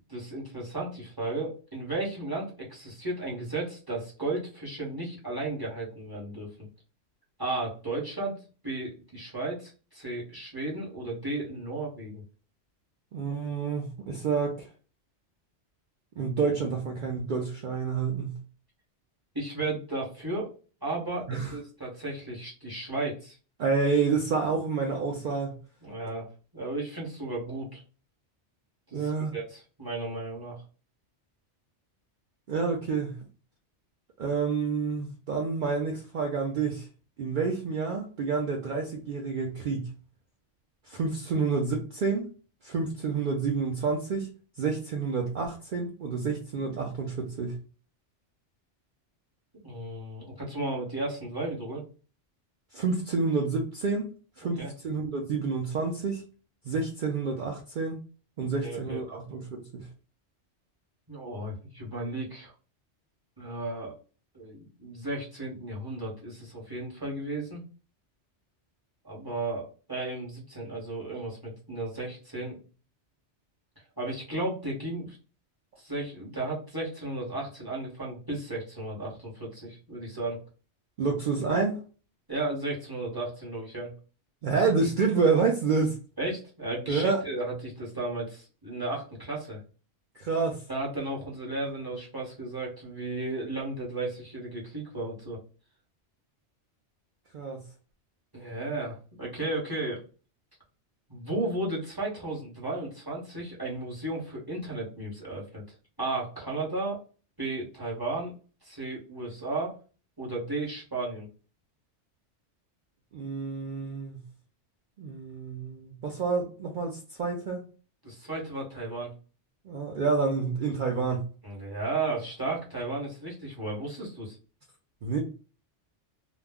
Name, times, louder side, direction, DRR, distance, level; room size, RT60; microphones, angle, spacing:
voice 1, 0.1-6.7 7.4-8.4 8.6-12.2 19.3-20.5 20.8-23.4 25.8-26.3 26.5-27.8 28.9-30.6 49.6-51.8 54.4-54.7 58.4-59.2 61.1-62.5 63.4-63.9 64.3-67.6 69.0-72.6 74.0-75.2 75.8-80.4 82.3-83.9 86.2-89.6 90.7-95.4 98.3-100.0 101.1-105.6 106.0-107.0 107.4-108.3 108.6-109.7 110.2-111.3 118.0-119.1 121.4-124.4, right 2 dB, 20° right, -5 dB, 1.0 m, -34 dB
voice 2, 13.1-14.7 16.2-18.4 21.3-21.5 23.6-25.6 28.9-29.3 32.5-33.2 34.2-36.9 37.2-39.9 40.9-42.3 42.6-44.3 44.6-47.6 52.7-54.1 54.4-54.6 54.8-56.2 56.6-58.0 58.4-59.9 81.0-81.8 84.4-86.0 86.9-87.2 90.2-90.6 97.3-97.7 113.1-114.2 115.0-117.6 119.6-121.3 125.0-125.2, right 4 dB, 55° right, 1 dB, 0.6 m, -28 dB
2.4 x 2.1 x 3.4 m, 0.36 s
omnidirectional pair, 1.2 m